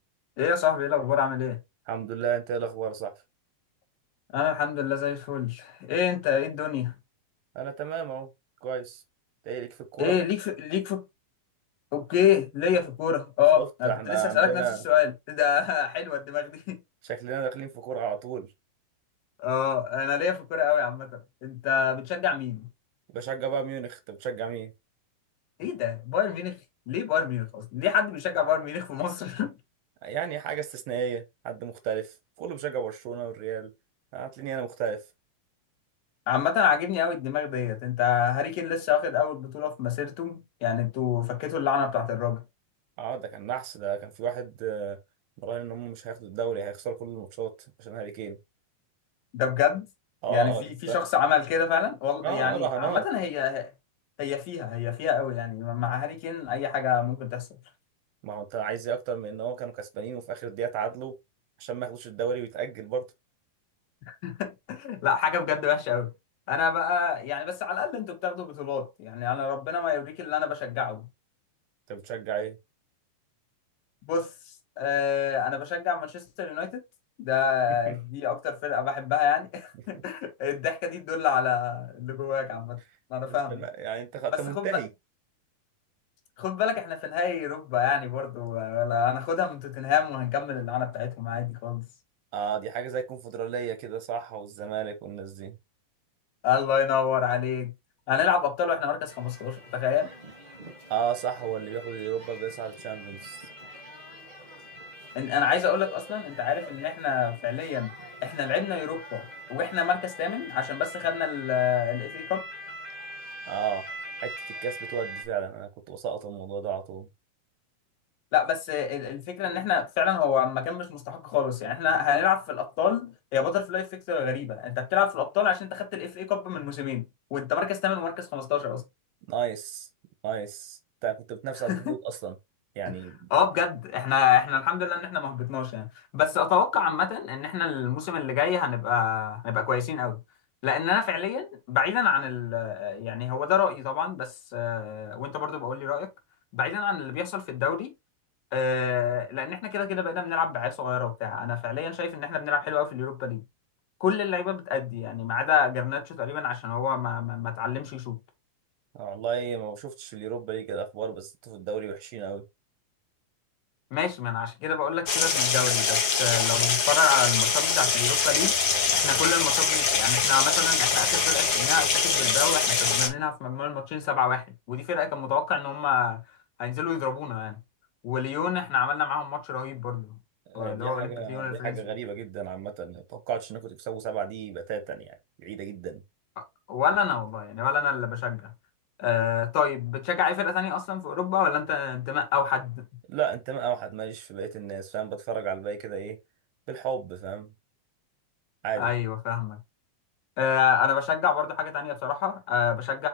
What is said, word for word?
ايه يا صاحبي، ايه الاخبار؟ عامل ايه؟ الحمد لله. انت ايه الاخبار صح؟ انا الحمد لله زي الفل. ايه انت؟ ايه الدنيا؟ انا تمام اهو كويس. انت ايه ليك في ايه الكوره؟ ليك في ليك في اوكي، ليا في الكوره. اه شفت انا كنت احنا لسه اسالك نفس عندنا. السؤال ده. حلوه الدماغ دي. شكلنا داخلين في كوره على طول. اه انا ليا في الكوره قوي عامه. انت بتشجع مين؟ بشجع بقى ميونخ. انت بتشجع مين؟ ايه ده بايرن ميونخ؟ ليه بايرن ميونخ اصلا؟ ليه حد بيشجع بايرن ميونخ في مصر؟ يعني حاجه استثنائيه، حد مختلف، كله بيشجع برشلونه والريال. هتلاقيني انا مختلف. عامه عاجبني قوي الدماغ ديت. انت هاري كين لسه واخد اول بطوله في مسيرته، يعني انتوا فكيتوا اللعنه بتاعت الراجل. اه ده كان نحس. ده كان في واحد آه، مراهن ان هم مش هياخدوا الدوري، هيخسروا كل الماتشات عشان هاري كين. ده بجد؟ يعني اه في في ده. شخص عمل كده فعلا والله؟ اه يعني رهانات. عامة هي هي فيها هي فيها قوي يعني. مع هاري كين اي حاجة ممكن تحصل. ما هو انت عايز ايه اكتر من ان هو كانوا كسبانين وفي اخر دقيقه تعادلوا عشان ما ياخدوش الدوري ويتاجل برضه. لا حاجة بجد وحشة قوي. انا بقى يعني بس على الاقل انتوا بتاخدوا بطولات، يعني انا ربنا ما يوريك اللي انا بشجعه. انت بتشجع ايه؟ بص آه انا بشجع مانشستر يونايتد. ده دي اكتر فرقة بحبها يعني. الضحكة دي تدل على اللي جواك عامة. انا فاهم. يعني انت انت بس خد منتهي. بقى، خد بالك احنا في نهائي اوروبا يعني برضو، ولا هناخدها من توتنهام وهنكمل اللعنه بتاعتهم عادي خالص. اه دي حاجه زي الكونفدراليه كده صح، والزمالك والناس دي. الله ينور عليك. هنلعب ابطال واحنا مركز خمستاشر، تخيل. اه صح، هو اللي بياخد اليوروبا بيصعد الشامبيونز. إن انا عايز اقول لك اصلا، انت عارف ان احنا فعليا احنا لعبنا اوروبا واحنا مركز ثامن عشان بس خدنا الاف اي كاب. اه حته الكاس بتودي فعلا، انا كنت بسقط الموضوع ده على طول. لا بس ال- الفكره ان احنا فعلا هو مكان مش مستحق خالص يعني. احنا هنلعب في الابطال، هي باتر فلاي افكت غريبه. انت بتلعب في الابطال عشان انت خدت الاف اي كاب من موسمين وانت مركز ثامن ومركز خمستاشر اصلا. نايس نايس، انت كنت بتنافس على الهبوط اصلا يعني. اه بجد احنا احنا الحمد لله ان احنا ما هبطناش يعني. بس اتوقع عامه ان احنا الموسم اللي جاي هنبقى هنبقى كويسين قوي. لان انا فعليا بعيدا عن ال يعني هو ده رايي طبعا، بس آه، وانت برضو بقول لي رايك. بعيدا عن اللي بيحصل في الدوري، آه، لان احنا كده كده بقينا بنلعب بعيال صغيره وبتاع. انا فعليا شايف ان احنا بنلعب حلو قوي في اليوروبا ليج. كل اللعيبه بتأدي يعني، ما عدا جرناتشو تقريبا عشان هو ما ما ما اتعلمش يشوط. آه والله ما شفتش في اليوروبا ليج كده اخبار، بس انتوا في الدوري وحشين قوي. ماشي، ما انا عشان كده بقول لك كده في الدوري. بس آه، لو بتتفرج على الماتشات بتاعت اليوروبا ليج، احنا كل الماتشات بن- يعني احنا مثلا احنا اخر فرقه كسبناها اتلتيك بالباو، احنا كسبناها في مجموع الماتشين سبعة واحد، ودي فرقه كان متوقع ان هم هينزلوا يضربونا يعني. وليون احنا عملنا معاهم ماتش رهيب برضه، آه، اللي دي هو اولمبيك حاجه ليون دي حاجه الفرنسي. غريبه جدا عامه، ما توقعتش انكم تكسبوا سبعه دي بتاتا، يعني بعيده جدا. ولا انا والله يعني، ولا انا اللي بشجع. آه طيب بتشجع اي فرقه تانية اصلا في اوروبا، ولا انت انتماء او حد؟ لا انت ما اوحد ماليش في بقيه الناس، فاهم؟ بتفرج على الباقي كده ايه، بالحب، فاهم؟ عادي. ايوه فاهمك. آه انا بشجع برضه حاجه تانية بصراحه. آه بشجع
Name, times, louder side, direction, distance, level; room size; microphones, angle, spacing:
voice 1, 0.4-1.6 4.3-6.9 10.0-11.1 11.9-16.8 19.4-22.7 25.6-26.6 26.9-29.5 36.3-42.4 49.3-49.9 50.3-50.5 50.8-53.7 54.2-57.5 64.1-66.1 66.5-71.1 74.1-74.3 74.8-76.8 77.2-82.8 83.1-83.6 84.5-84.8 86.4-91.9 96.4-97.7 98.1-100.1 105.2-107.9 108.2-112.5 118.3-127.1 127.3-128.8 131.7-132.0 132.9-133.0 133.3-135.9 136.1-140.2 140.6-146.1 146.5-147.9 148.5-153.4 154.0-158.2 163.9-168.6 168.9-176.2 176.6-177.6 178.0-180.1 180.5-181.8 186.4-188.5 189.0-192.8 198.8-199.6 200.4-203.1, left 8 dB, 75° left, 2.9 m, -27 dB
voice 2, 1.9-3.1 7.6-8.3 8.6-9.0 9.4-10.1 13.6-14.8 17.1-18.5 23.1-24.7 30.0-33.7 34.1-35.0 43.0-45.0 45.4-48.4 50.2-51.0 52.2-53.0 58.2-61.2 61.6-63.1 71.9-72.6 77.9-78.0 83.3-84.9 92.3-95.6 100.9-103.5 113.5-113.9 114.2-117.1 129.3-129.9 130.2-132.4 132.8-133.3 158.9-162.4 180.5-186.0 193.1-196.2 196.7-197.5 198.6-198.9, right 8 dB, 85° right, 2.9 m, -33 dB
sound 1, 99.1-115.2, equal, 30° right, 0.8 m, -43 dB
sound 2, 165.1-173.1, left 5 dB, 50° left, 1.5 m, -24 dB
5.7 x 5.6 x 2.9 m
omnidirectional pair, 4.0 m